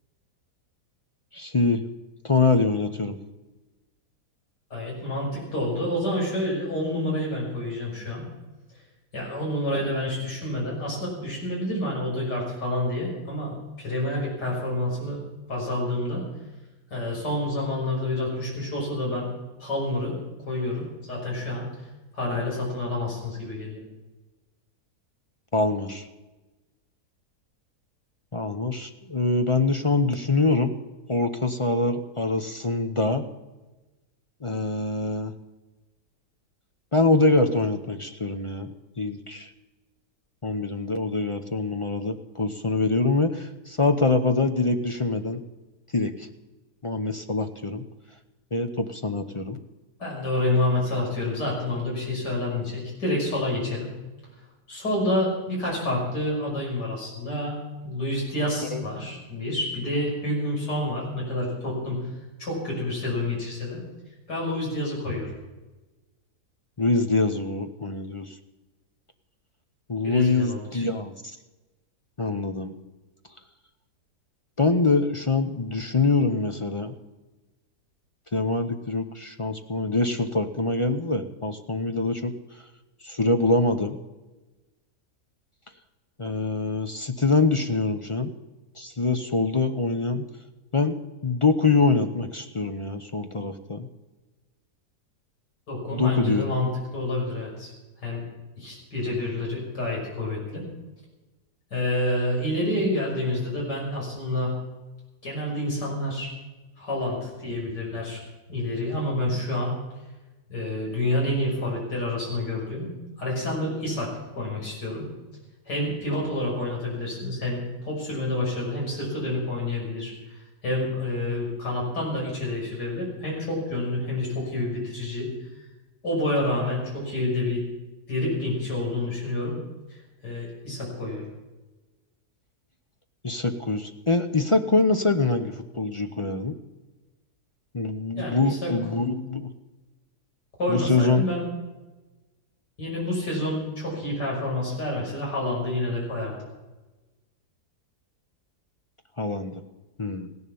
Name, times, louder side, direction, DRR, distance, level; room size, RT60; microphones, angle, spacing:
voice 1, 1.3-1.8 2.2-3.2 25.5-26.1 28.3-30.7 31.1-33.3 34.4-35.3 36.9-39.5 40.4-45.4 45.9-46.3 46.8-47.8 48.5-49.6 58.7-58.8 66.8-68.4 69.9-71.4 72.2-72.7 74.6-76.9 78.3-82.3 83.0-84.0 86.2-88.3 88.7-90.3 90.7-91.0 91.2-93.9 95.9-96.5 133.2-136.5 137.7-139.5 140.7-141.3 149.2-149.6 150.0-150.3, left 3 dB, 40° left, 7 dB, 0.4 m, -24 dB
voice 2, 4.7-8.3 9.1-15.2 15.5-16.2 16.9-19.3 19.6-21.7 22.1-23.8 50.0-53.9 54.7-57.6 57.8-62.0 62.4-63.8 64.3-65.3 70.0-70.8 95.7-97.7 98.0-98.2 98.6-100.6 101.7-104.5 105.2-106.3 106.8-108.2 108.5-109.7 110.5-112.9 113.2-115.0 115.7-120.1 120.6-125.3 126.0-127.6 128.1-129.6 130.2-131.2 138.2-138.7 140.6-141.4 142.8-146.4, left 1 dB, 85° left, -3 dB, 6.8 m, -28 dB
16.5 x 10.5 x 7.0 m, 1.1 s
omnidirectional pair, 1.8 m